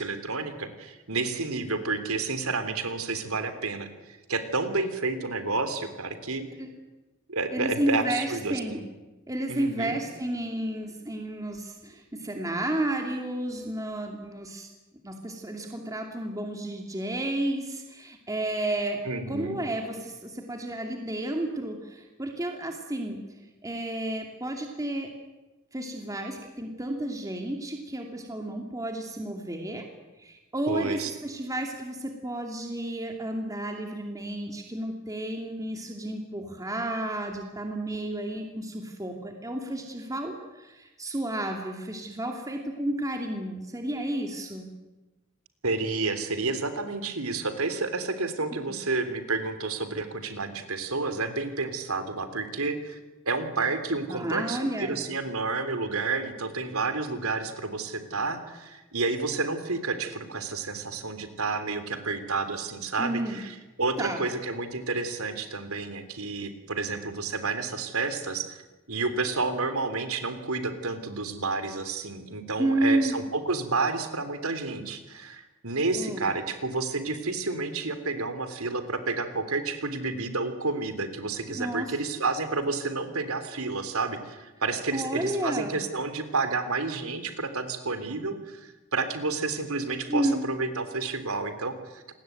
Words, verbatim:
eletrônica nesse nível, porque sinceramente eu não sei se vale a pena, que é tão bem feito o negócio, cara, que E é eles é é absurdo, assim. investem eles Uhum. investem em em nos em cenários, na nos nas pessoas eles contratam bons DJs, eh, como Uhum. é? Você você pode ir ali dentro porque, assim, eh, pode ter festivais que tem tanta gente que o pessoal não pode se mover, ou é nesses Pois. festivais que você pode andar livremente, que não tem isso de empurrar, de estar no meio aí com sufoco. É um festival suave, festival feito com carinho, seria isso? Seria, seria exatamente isso. Até esse essa questão que você me perguntou sobre a quantidade de pessoas é bem pensado lá, porque é um parque, um Ah, complexo inteiro, olha. assim, enorme o lugar, então tem vários lugares pra você estar, e aí você não fica, tipo, com essa sensação de estar meio que apertado, assim, sabe. Hum, Outra coisa tá. que é muito interessante também é que, por exemplo, você vai nessas festas e o pessoal normalmente não cuida tanto dos bares, assim, então, eh, são Hum. poucos bares pra muita gente. Nesse, cara, Hum. tipo, você dificilmente ia pegar uma fila pra pegar qualquer tipo de bebida ou comida que você quiser, porque eles Nossa. fazem pra você não pegar fila, sabe. Parece que eles eles fazem Olha. questão de pagar mais gente pra estar disponível, pra que você simplesmente possa Hum. aproveitar o festival, então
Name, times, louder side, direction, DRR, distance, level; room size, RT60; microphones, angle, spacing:
voice 1, 0.0-6.4 7.3-8.8 9.5-10.0 19.0-19.6 30.7-31.1 45.6-53.0 53.3-68.6 68.9-92.1, right 3 dB, 80° right, 10 dB, 3.5 m, -30 dB
voice 2, 7.5-8.8 9.3-14.7 15.0-23.2 23.6-25.1 25.7-29.9 30.2-44.7 54.1-55.0 63.0-63.4 64.0-64.2 72.6-73.1 75.9-76.2 81.5-82.0 84.9-85.8 90.1-90.4, right 1 dB, 15° right, 3 dB, 2.7 m, -31 dB
28.5 x 20.0 x 9.3 m, 1.1 s
head